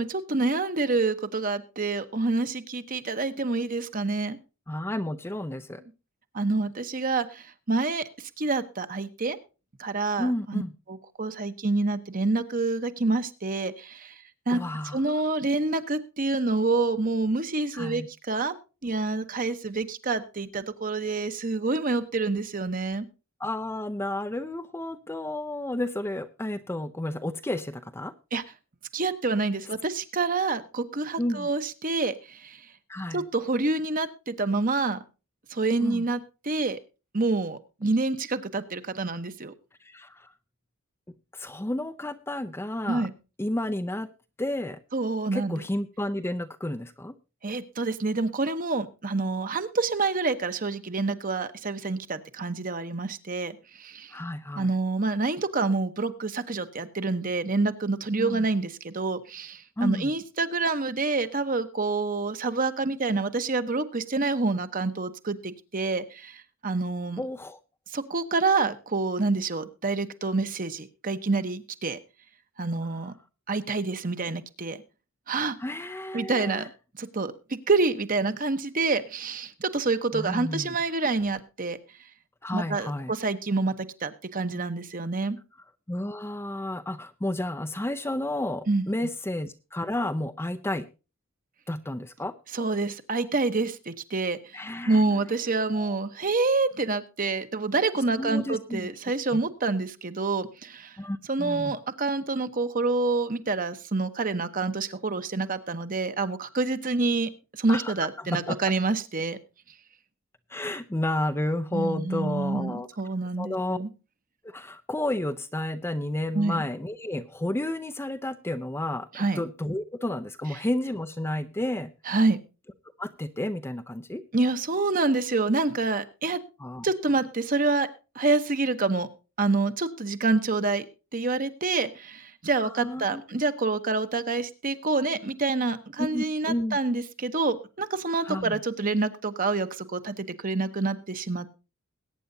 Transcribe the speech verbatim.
ちょっと悩んでることがあって、お話聞いていただいてもいいですかね？はい、もちろんです。あの、私が前好きだった相手かうら、あの、んうん。ここ最近になって連絡が来まして、なんかそうわ、の連絡っていうのをもう無視すべはい。きか、いや、返すべきかっていったところですごい迷ってるんですよね。ああ、なるほど。で、それ、あ、えっと、ごめんなさい、お付き合いしてた方？いや、付き合ってはないんです。私から告うん。白をしてはい。ちょっと保留になってたまま、疎遠にうん。なって、もうにねん近く経ってる方なんですよ。その方がはい。今になって、結構そうなんです。頻繁に連絡来るんですか？えっとですね、でもこれも、あの、半年前ぐらいから正直連絡は久々に来たって感じではありまして、はいはい。あの、ま、ライン とかはもうブロック削除ってやってるんで、連絡の取りようがうん。ないんですけど、あの、インうん。スタグラムで多分こう、サブアカみたいな私がブロックしてない方のアカウントを作ってきて、あのおお。そこから、こう、なんでしょう、ダイレクトメッセージがいきなり来て、あの、会いたいですみたいな来て、はへっ！みたいな、え。ちょっとびっくりみたいな感じで、ちょっとそういうこうとが半年ん。前ぐらいにあって、まはいたここはい。最近もまた来たって感じなんですよね。うわ、あ、もうじゃあ、最初のメッうんうん。セージからもう会いたいだったんですか？そうです。会いたいですって来て、へもうえ。私はもう、へえってなって、でも誰このアカウントっそうですよて最初ね。思ったんですけど、そうん、うん。のアカウントのこうフォローを見たら、その彼のアカウントしかフォローしてなかったので、あ、もう確実にその人だってな分かりまして。なるうほーん、ど。そうなんです。その、好意を伝えたにねんはい。まえに保留にされたっていうのは、はい。どどういうことなんですか？もう返事もしないで、はい。ちょっと待っててみたいな感じ？いや、そうなんですよ。なんか、いや、あちょっと待って、それは早すぎるかも。あの、ちょっと時間ちょうだいって言われて、じゃあ分かっああ、た。じゃあこれからお互い知っていこうね、みたいな感じになっうんうん。たんですけど、なんかその後からはい。ちょっと連絡とか会う約束を立ててくれなくなってしまっ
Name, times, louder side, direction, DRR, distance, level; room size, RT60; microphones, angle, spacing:
voice 1, 0.0-4.4 6.3-8.0 8.4-9.4 9.8-10.6 10.9-14.1 14.5-14.6 14.9-18.6 18.8-23.1 28.3-28.4 28.9-32.6 33.1-35.0 35.5-36.8 37.1-39.5 42.9-43.1 44.9-45.6 47.4-54.1 54.5-67.2 67.9-72.0 72.6-73.1 73.5-74.8 75.3-75.6 76.1-76.7 77.0-81.8 82.5-85.4 88.7-88.9 92.5-94.4 94.9-101.0 101.3-109.4 111.7-113.9 116.3-116.6 119.1-119.4 122.1-122.4 124.3-126.4 126.8-127.9 128.1-129.1 129.4-130.8 131.1-141.5, right 3 dB, 40° right, 10 dB, 1.0 m, -27 dB
voice 2, 4.7-5.8 10.2-10.7 14.5-15.0 17.7-18.1 23.4-28.1 31.2-31.5 32.9-33.2 35.8-36.0 39.8-40.3 41.3-43.1 43.4-44.1 44.4-44.8 45.3-47.1 54.1-54.7 58.2-58.4 59.8-60.1 67.2-67.6 75.6-76.7 80.1-80.8 82.4-83.1 85.9-90.9 91.7-92.3 94.5-95.0 95.6-96.0 98.2-98.8 99.3-99.4 101.0-101.8 107.7-108.6 110.5-112.9 113.4-113.8 114.4-119.1 119.4-121.9 123.0-124.2 126.6-126.9 132.7-133.2 136.0-136.8 138.3-138.6, left 1 dB, 10° left, 9 dB, 0.5 m, -31 dB
21.5 x 9.3 x 2.7 m, 0.31 s
head